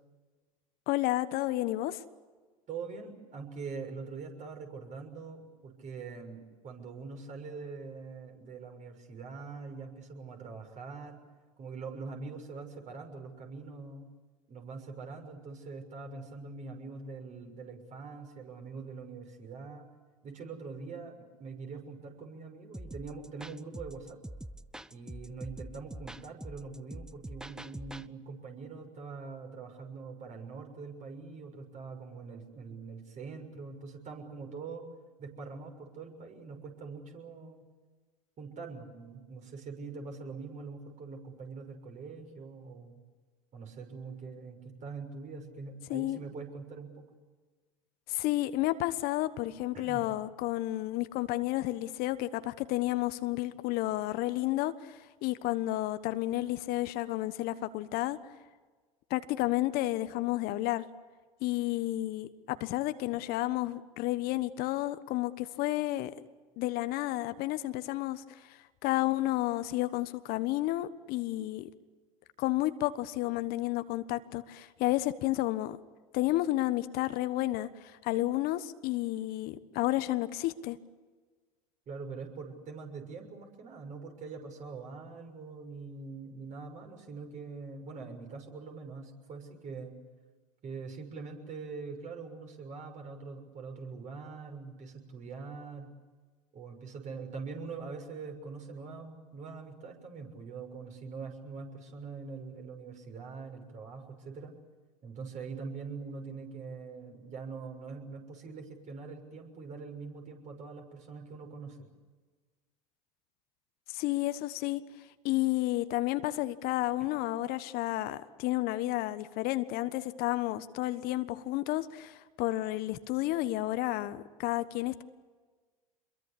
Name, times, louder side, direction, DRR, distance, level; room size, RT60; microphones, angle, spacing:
voice 1, 0.9-2.0 45.9-46.2 48.1-58.2 59.1-60.8 61.4-66.1 66.6-68.4 68.8-71.7 72.4-75.8 76.1-80.8 113.9-114.8 115.2-125.0, left 16 dB, 55° left, 12 dB, 1.3 m, -31 dB
voice 2, 2.7-11.2 11.6-14.1 14.5-19.9 20.2-24.2 24.9-34.8 35.2-37.6 38.4-43.0 43.5-47.1 49.7-50.0 81.9-89.9 90.6-95.9 96.5-104.5 105.0-111.9, right 4 dB, 40° right, 4 dB, 6.5 m, -43 dB
sound 1, 22.7-28.1, right 1 dB, 5° right, 0.8 m, -45 dB
26.5 x 22.5 x 8.5 m, 1.4 s
hypercardioid pair, 80°, 19 cm